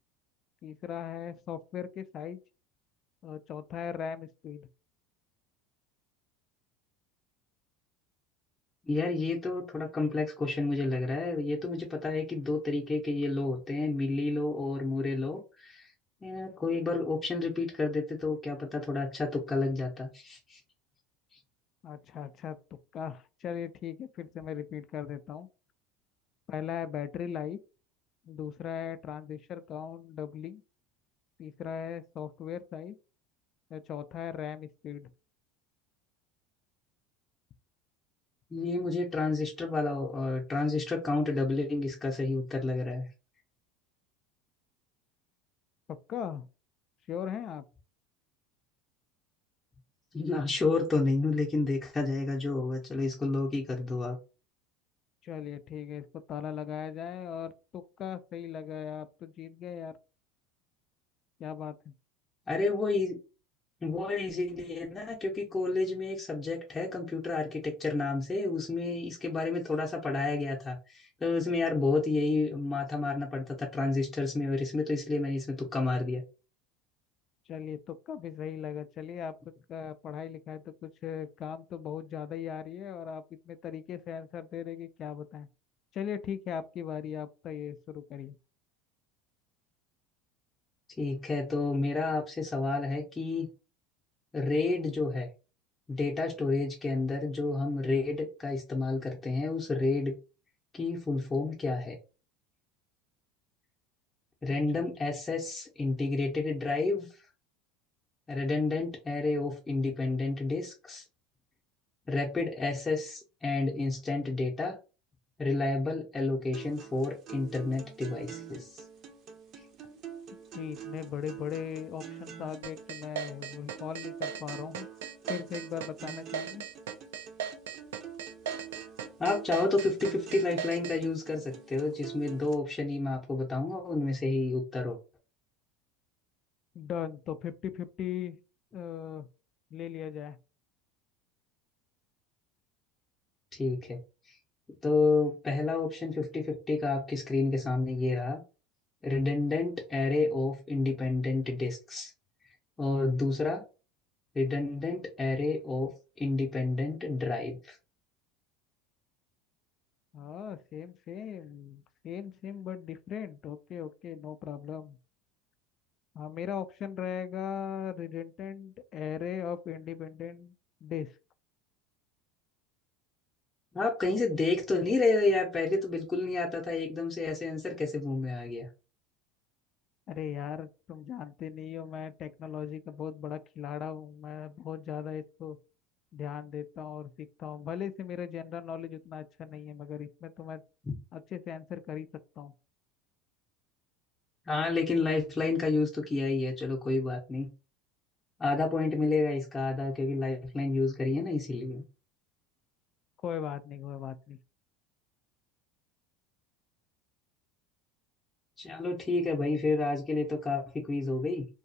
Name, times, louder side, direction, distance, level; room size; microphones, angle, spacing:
voice 1, 0.6-2.4 3.2-4.7 21.8-22.6 22.9-25.5 26.5-27.6 28.3-30.6 31.4-33.0 33.7-35.1 46.1-46.5 47.1-47.6 55.2-60.0 61.4-61.9 77.5-79.3 79.7-85.5 85.9-88.4 104.5-104.9 120.5-124.9 125.3-126.7 136.7-138.4 138.7-139.3 139.7-140.4 160.1-165.0 166.1-170.5 170.8-171.1 180.1-185.6 186.1-190.6 191.1-192.1 192.4-192.5 203.2-204.4, left 8 dB, 45° left, 0.3 m, -38 dB
voice 2, 8.8-15.9 16.2-20.6 21.3-21.4 38.5-43.1 50.1-54.2 62.5-63.2 63.8-76.2 91.0-93.5 94.3-95.3 95.9-100.1 100.7-102.0 104.4-107.2 108.3-111.0 112.1-114.8 115.4-118.8 129.2-135.0 143.5-144.0 144.3-144.4 144.8-148.4 149.0-152.1 152.8-153.6 154.3-155.9 156.2-157.8 173.7-178.7 190.8-191.0 194.5-197.5 198.4-201.8 208.6-211.4, left 3 dB, 20° left, 0.7 m, -30 dB
sound 1, 116.5-132.5, right 8 dB, 50° right, 0.6 m, -46 dB
sound 2, 122.6-131.0, right 8 dB, 90° right, 0.4 m, -37 dB
2.3 x 2.3 x 2.7 m
supercardioid pair, 100°, 0 cm